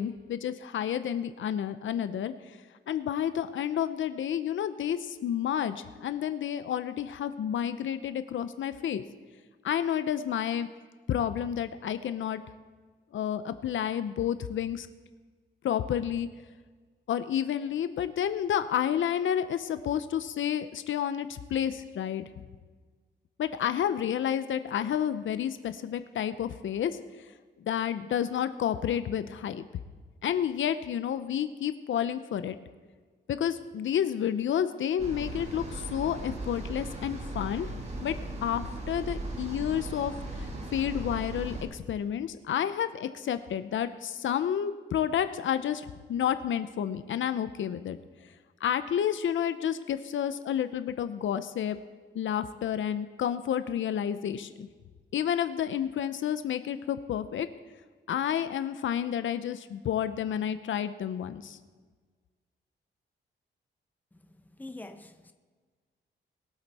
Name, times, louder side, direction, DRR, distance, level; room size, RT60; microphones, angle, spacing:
voice 1, 0.0-2.3 2.9-9.0 9.6-10.7 11.1-12.4 13.1-14.9 15.6-16.3 17.1-22.2 23.4-27.0 27.6-29.6 30.2-32.6 33.3-37.7 38.0-38.1 38.4-40.1 40.4-48.0 48.6-51.8 52.1-54.7 55.1-57.5 58.1-61.6, left 9 dB, 80° left, 12 dB, 0.7 m, -30 dB
sound 1, 35.0-41.6, right 2 dB, 35° right, 2.2 m, -37 dB
voice 2, 64.1-65.3, left 2 dB, 10° left, 7 dB, 0.8 m, -46 dB
22.0 x 8.0 x 4.3 m, 1.5 s
wide cardioid pair, 135°, 20 cm